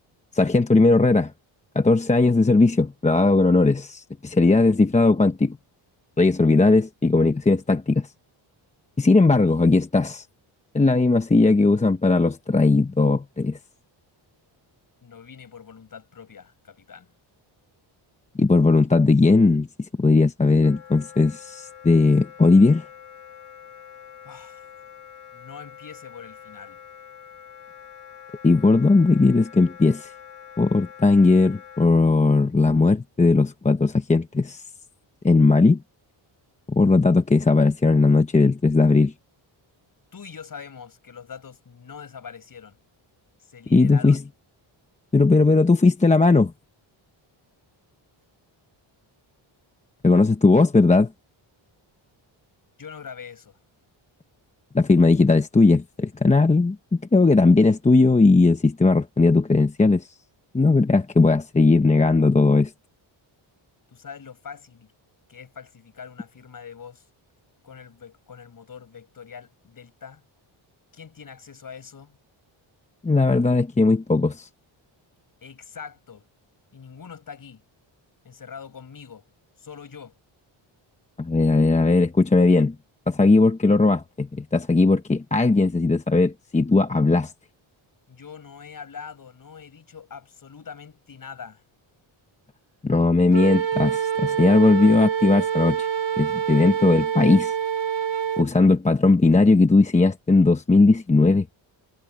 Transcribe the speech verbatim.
Sargento Primero Herrera, catorce años de servicio, graduado con honores, especialidad en cifrado cuántico, redes orbitales y comunicaciones tácticas. Y sin embargo, aquí estás, en la misma silla que usan para los traidores. No vine por voluntad propia, capitán. ¿Y por voluntad de quién? Si se podría saber entonces, ¿de Olivier? No empiece por el final. ¿Y por dónde quieres que empiece? ¿Por Tanger, por la muerte de los cuatro agentes en Mali? ¿O por los datos que desaparecieron en la noche del tres de abril? Tú y yo sabemos que los datos no desaparecieron. Se y tú fuiste... Pero, pero, pero tú fuiste la mano. Reconoces tu voz, ¿verdad? Yo no grabé eso. La firma digital es tuya. El canal creo que también es tuyo y el sistema respondía a tus credenciales. No creas que puedas seguir negando todo esto. Tú sabes lo fácil que es falsificar una firma de voz con el, con el motor vectorial Delta. ¿Quién tiene acceso a eso? La verdad es que muy pocos. Exacto. Y ninguno está aquí, encerrado conmigo. Solo yo. A ver, a ver, a ver, escúchame bien. Estás aquí porque lo robaste. Estás aquí porque alguien necesita saber si tú hablaste. Yo no he hablado, no he dicho absolutamente nada. No me mientas. La señal volvió a activarse anoche, desde dentro del país, usando el patrón binario que tú diseñaste en dos mil diecinueve.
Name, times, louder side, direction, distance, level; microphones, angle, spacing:
voice 1, 0.3-1.3 1.7-5.6 6.2-8.1 9.0-10.2 10.7-13.6 18.4-19.7 20.0-22.8 28.4-30.1 30.6-34.6 35.2-35.8 36.7-39.1 43.7-44.2 45.1-46.5 50.0-51.1 54.7-56.8 57.1-60.1 60.5-62.7 73.0-74.5 81.2-82.7 83.1-87.3 92.8-95.9 96.2-97.5 98.4-101.5, left 3 dB, 15° left, 0.8 m, -18 dB
voice 2, 15.0-17.1 24.2-24.6 25.3-26.8 40.1-42.8 43.4-44.2 52.8-53.6 63.9-64.9 65.3-67.1 67.6-70.2 70.9-72.2 75.4-76.3 76.7-77.6 78.2-79.3 79.6-80.2 88.1-91.6, left 6 dB, 40° left, 6.9 m, -43 dB
Wind instrument woodwind instrument, 20.6-31.9, left 8 dB, 85° left, 3.3 m, -45 dB
Wind instrument woodwind instrument 2, 93.3-98.5, right 8 dB, 70° right, 2.0 m, -26 dB
wide cardioid pair, 165°, 49 cm